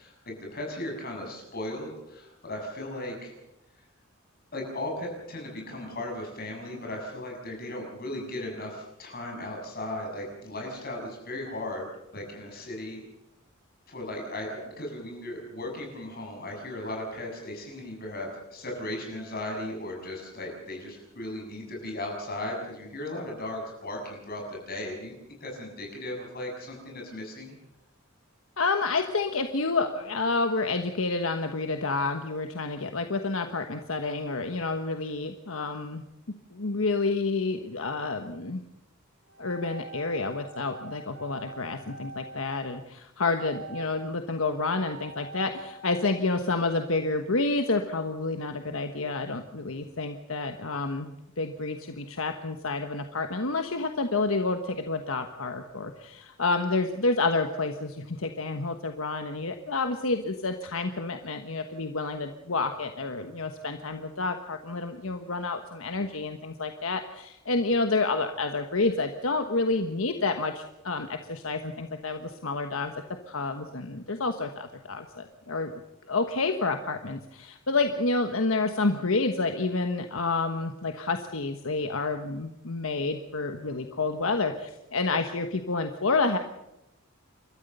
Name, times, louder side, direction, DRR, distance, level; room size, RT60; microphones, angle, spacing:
voice 1, 0.0-3.3 4.5-11.9 12.1-13.0 13.9-25.1 25.4-27.6, left 1 dB, 50° left, 1 dB, 7.1 m, -36 dB
voice 2, 28.6-36.0 36.5-38.6 39.4-72.9 73.3-75.7 76.1-86.4, left 3 dB, 80° left, 6 dB, 1.3 m, -29 dB
sound 1, 39.3-42.7 43.3-44.0 44.5-46.1, right 2 dB, 75° right, 5.3 m, -44 dB
29.5 x 13.5 x 6.8 m, 0.89 s
head